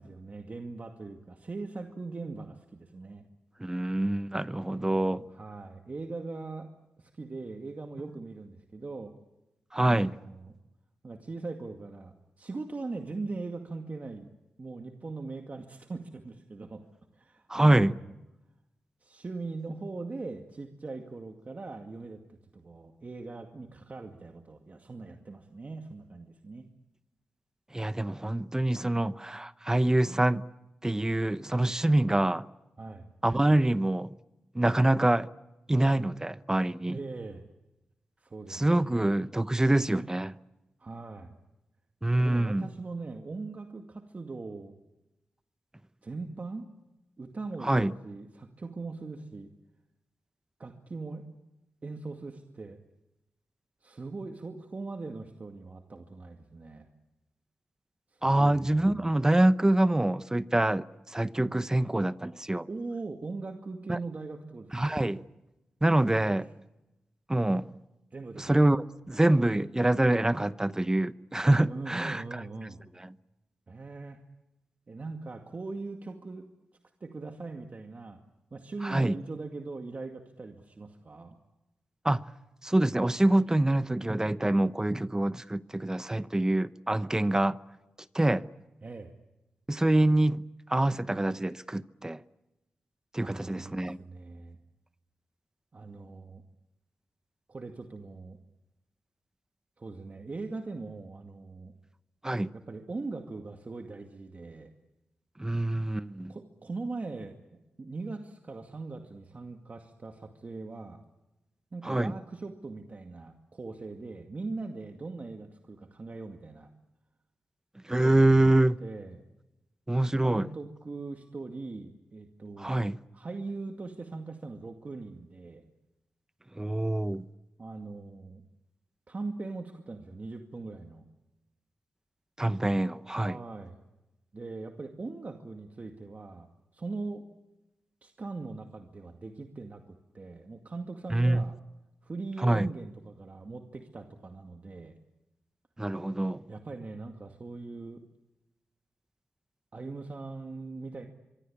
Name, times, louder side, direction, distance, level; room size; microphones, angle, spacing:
voice 1, 0.0-3.2 4.7-6.7 7.0-9.1 9.8-10.5 11.0-14.3 14.6-16.8 17.1-18.1 19.0-26.6 32.8-33.1 36.9-37.4 38.2-39.1 40.8-41.4 42.1-44.8 46.0-46.7 47.2-49.5 50.6-51.3 51.8-52.8 53.8-56.9 58.1-58.7 58.9-59.2 62.7-64.9 66.2-66.4 68.1-68.5 71.7-72.8 73.7-74.2 74.9-76.4 77.0-78.2 78.5-81.4 88.8-89.1 93.2-94.6 95.7-96.4 97.5-98.4 99.8-101.7 102.5-104.7 106.3-107.3 107.8-111.0 111.7-116.7 117.9-119.2 120.2-122.8 123.1-125.6 127.6-128.4 129.1-131.1 133.2-133.8 134.3-136.5 136.7-137.2 138.0-141.6 142.0-144.9 146.5-148.0 149.7-151.1, right 3 dB, 45° right, 2.2 m, -40 dB
voice 2, 3.6-5.2 9.7-10.2 17.5-18.0 27.7-30.4 30.8-32.5 33.2-34.1 34.5-35.3 35.7-37.0 38.5-40.3 42.0-42.7 47.6-47.9 58.2-62.7 63.9-64.0 64.7-65.2 65.8-66.5 67.3-67.7 68.4-72.4 73.0-73.1 78.8-79.2 82.0-82.2 82.6-87.6 88.1-88.5 89.7-90.4 90.7-92.2 93.1-94.0 102.2-102.5 105.4-106.3 111.8-112.1 117.9-118.8 119.9-120.5 122.6-123.0 126.5-127.2 132.4-133.4 141.1-141.4 142.4-142.7 145.8-146.4, right 1 dB, 15° right, 0.9 m, -25 dB
24.5 x 24.0 x 8.8 m
cardioid pair, 60°, 4 cm